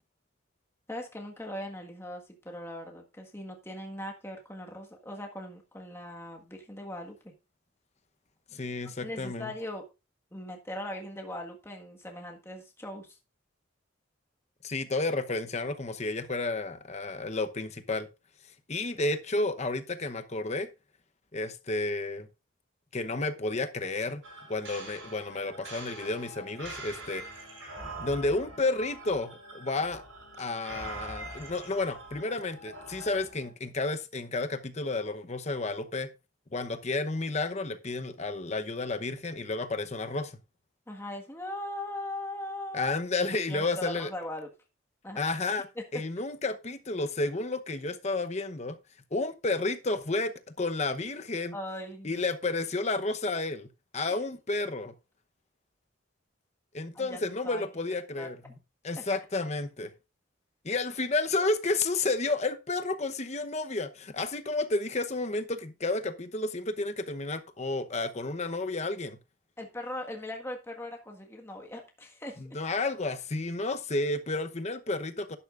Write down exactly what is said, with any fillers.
Sabes que nunca lo había analizado así, pero la verdad que sí, no tienen nada que ver con la rosa, o sea, con, con la Virgen de Guadalupe. Sí, Es exactamente. necesario meter a la Virgen de Guadalupe en semejantes shows. Sí, todavía referenciarlo como si ella fuera ah, lo principal. Y de hecho, ahorita que me acordé, este, que no me podía creer cuando me, cuando me lo pasaron el video mis amigos, este, donde un perrito va a... No, no, bueno, primeramente, sí sabes que en, en cada, en cada capítulo de La Rosa de Guadalupe, cuando quieren un milagro, le piden a- la ayuda a la Virgen y luego aparece una rosa. Ajá, dicen, ¡ah! Ándale, y luego Mientras la Rosa sale... de Guadalupe. Ajá. Ajá, en un capítulo, según lo que yo estaba viendo, un perrito fue con la Virgen Ay, y le apareció la rosa a él, a un perro. ay, ya Entonces se no me lo sabe qué podía esperar. creer. Exactamente. Y al final, ¿sabes qué sucedió? El perro consiguió novia. Así como te dije hace un momento que cada capítulo siempre tiene que terminar o, ah, con una novia, alguien. El perro, el milagro del perro era conseguir novia. No, algo así, no sé, pero al final el perrito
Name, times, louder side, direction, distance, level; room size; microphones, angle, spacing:
voice 1, 0.9-7.3 9.0-9.9 10.3-13.2 40.9-43.0 43.3-44.5 45.0-45.2 45.7-45.8 51.5-52.2 54.1-54.2 56.9-57.9 58.2-58.3 59.0-59.1 69.6-72.4, left 1 dB, 10° left, 1.5 m, -40 dB
voice 2, 8.5-9.5 14.6-18.1 18.7-20.7 21.3-22.3 22.9-24.2 24.5-27.2 28.0-30.0 30.4-36.1 36.5-40.3 42.7-44.1 45.2-45.7 45.9-48.8 49.1-51.5 52.0-53.7 53.9-54.9 56.7-58.4 58.8-59.9 60.6-69.2 72.4-75.4, left 3 dB, 35° left, 0.9 m, -31 dB
sound 1, 24.2-33.5, right 2 dB, 75° right, 7.0 m, -44 dB
11.5 x 10.0 x 2.5 m
head